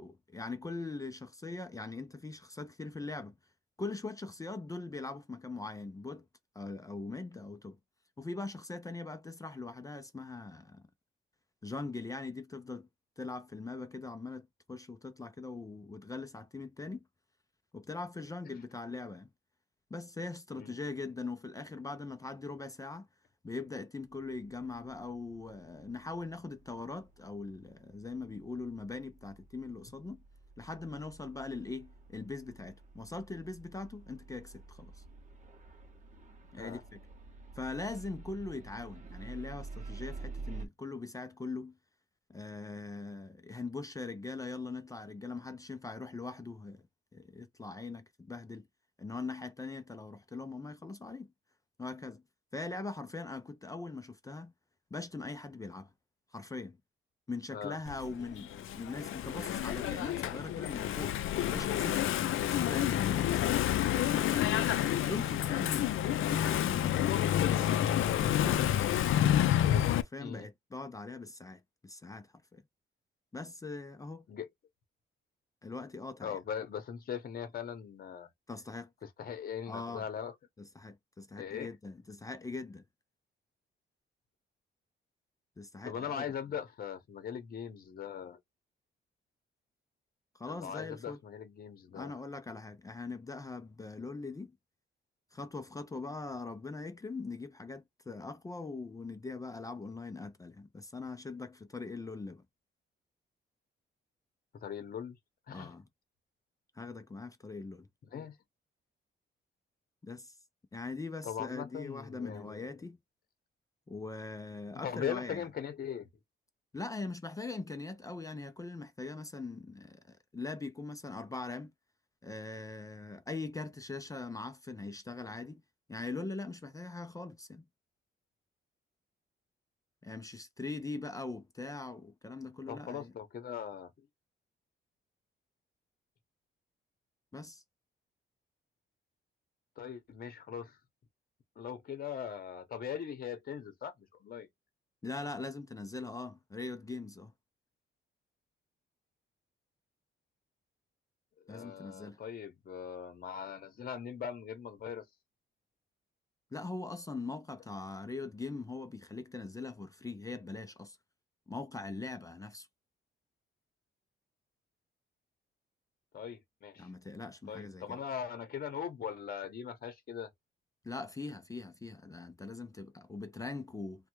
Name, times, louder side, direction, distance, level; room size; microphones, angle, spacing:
voice 1, 0.0-3.3 3.8-6.2 6.6-7.8 8.2-10.8 11.6-12.9 13.2-17.0 17.7-19.3 19.9-23.1 23.4-30.2 30.6-35.0 36.5-36.8 37.5-41.8 42.3-46.8 47.1-48.6 49.0-51.3 51.8-52.2 52.5-54.5 54.9-55.9 56.3-56.8 57.3-61.1 61.5-62.1 62.5-64.5 65.0-66.0 66.3-67.1 68.1-68.6 69.9-72.6 73.3-74.2 75.6-76.4 78.5-78.9 79.7-80.0 80.6-82.8 85.6-86.3 90.3-91.2 91.9-94.6 95.3-102.4 105.5-105.8 106.8-107.9 110.0-110.3 110.7-113.0 113.9-115.5 116.7-121.7 122.2-125.6 125.9-127.7 130.0-133.1 137.3-137.6 145.0-147.3 151.5-152.2 156.5-161.0 161.5-162.7 166.8-168.0 170.8-174.1, left 3 dB, 15° left, 0.4 m, -41 dB
sound 1, 24.1-40.7, right 3 dB, 40° right, 0.8 m, -49 dB
Engine / Mechanisms, 57.9-70.0, left 11 dB, 80° left, 0.4 m, -29 dB
voice 2, 70.2-70.5 74.3-74.5 76.2-78.3 79.2-80.3 81.4-81.7 85.8-88.4 90.5-92.1 104.6-105.2 105.5-105.7 108.1-108.4 111.2-112.7 114.8-116.1 132.7-134.1 139.8-140.8 141.6-144.5 151.5-155.0 166.1-166.9 167.5-170.3, left 8 dB, 45° left, 0.8 m, -40 dB
3.2 x 2.2 x 3.0 m
wide cardioid pair, 150°, 20 cm